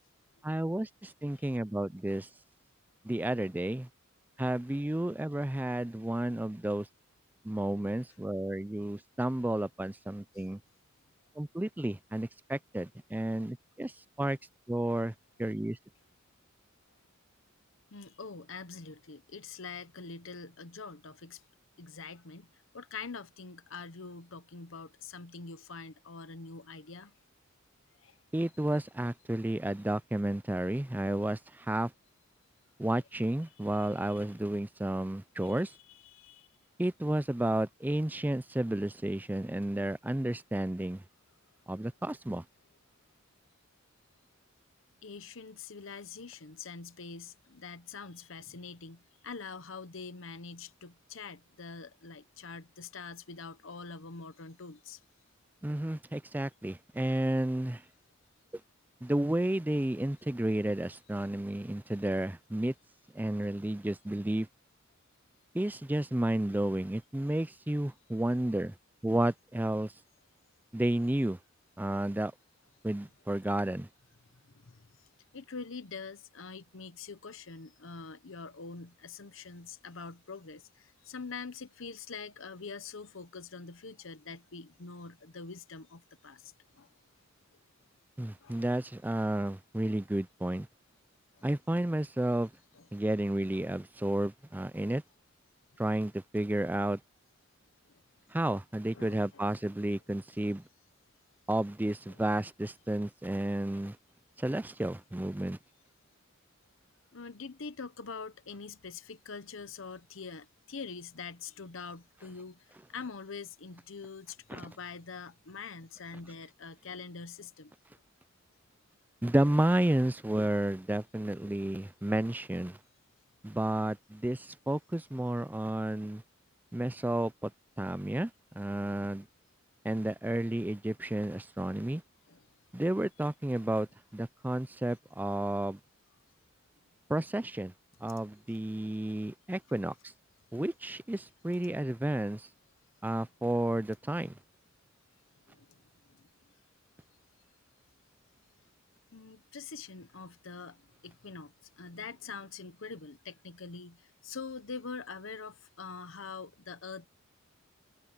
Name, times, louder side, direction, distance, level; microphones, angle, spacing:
voice 1, 0.4-2.3 3.0-3.9 4.4-6.9 7.4-10.6 11.4-13.9 14.2-14.4 14.7-15.1 15.4-15.8 28.3-31.9 32.8-35.7 36.8-41.0 41.7-42.4 55.6-57.8 59.0-62.7 63.1-64.5 65.5-68.7 69.0-69.9 70.7-71.4 71.8-72.3 72.8-73.9 88.2-90.7 91.4-92.5 92.9-95.0 95.8-97.0 98.3-100.6 101.5-104.0 104.4-105.6 114.5-114.6 119.2-122.8 123.4-126.2 126.7-127.5 127.8-128.3 128.6-129.3 129.8-132.0 132.7-133.9 134.1-135.8 137.1-137.7 138.0-139.9 140.5-142.5 143.0-144.3, right 1 dB, 10° right, 0.4 m, -31 dB
voice 2, 17.9-21.4 21.8-22.5 22.7-27.1 28.0-28.2 32.9-33.0 33.8-34.2 35.4-35.6 35.9-36.5 45.0-55.0 74.4-75.1 75.3-86.9 88.4-88.7 91.4-91.5 92.7-93.0 98.9-99.5 102.1-102.2 107.1-117.7 132.3-132.5 145.5-145.8 146.1-146.2 149.1-157.1, left 4 dB, 70° left, 0.9 m, -45 dB
head